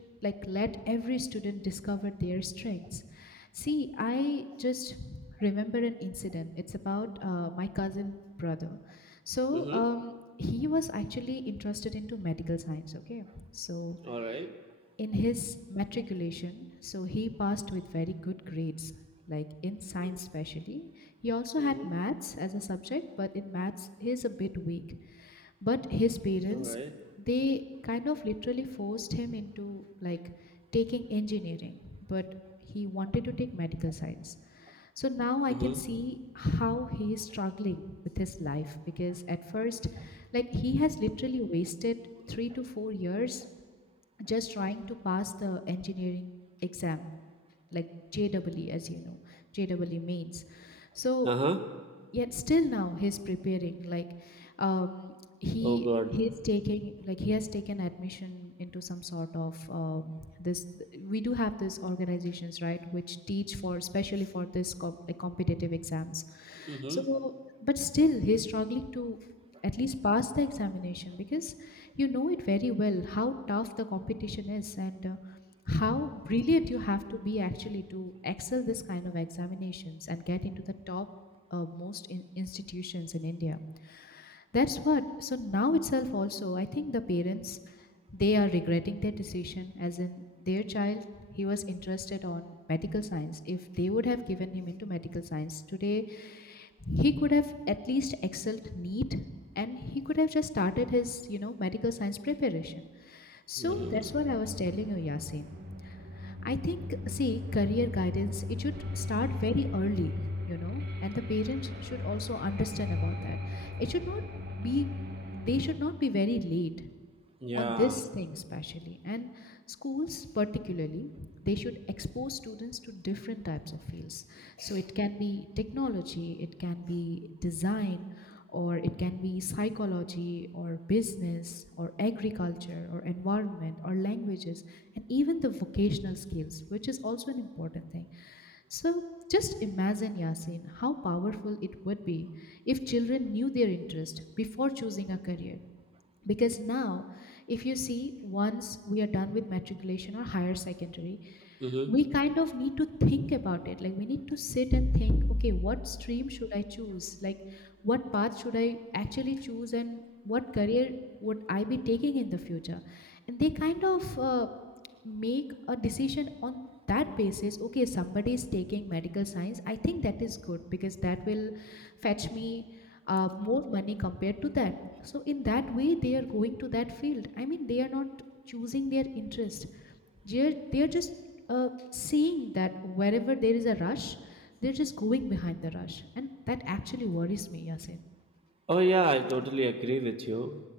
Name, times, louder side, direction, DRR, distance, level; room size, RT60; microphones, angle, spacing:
voice 1, 0.2-8.8 9.3-10.1 10.4-13.3 13.5-14.0 15.0-18.9 19.3-20.9 21.2-23.7 24.0-24.8 25.2-26.8 27.3-30.2 30.7-31.8 32.1-32.2 32.7-34.3 34.7-37.8 38.2-38.7 39.0-41.9 42.3-43.4 44.3-46.3 46.6-47.0 47.7-47.9 48.1-51.3 52.1-55.1 55.4-55.9 56.1-60.1 60.4-60.6 60.9-67.3 67.6-69.2 69.6-75.2 75.7-81.1 81.5-83.6 83.9-87.6 88.1-91.0 91.3-99.3 99.6-102.9 103.1-105.5 106.2-110.2 110.5-114.2 114.6-114.9 115.3-116.9 117.5-119.6 119.8-121.7 122.0-123.6 123.9-125.5 125.7-134.6 135.0-139.0 139.3-145.6 146.2-151.2 151.9-160.9 161.2-164.5 165.0-166.6 166.9-172.6 173.1-174.7 175.0-178.1 178.5-179.7 180.2-181.1 181.5-188.0, left 2 dB, 40° left, 11 dB, 1.1 m, -32 dB
voice 2, 9.5-9.8 14.0-14.5 20.0-20.3 21.6-21.9 26.5-26.9 35.5-35.8 51.2-51.6 55.6-56.1 66.7-67.1 103.6-104.1 117.4-118.0 151.6-151.9 188.7-190.6, right 2 dB, 25° right, 9 dB, 1.3 m, -30 dB
sound 1, 103.6-115.8, left 2 dB, 45° right, 2.3 m, -37 dB
sound 2, 154.7-156.8, left 1 dB, 20° left, 0.7 m, -30 dB
25.0 x 19.5 x 8.8 m, 1.5 s
head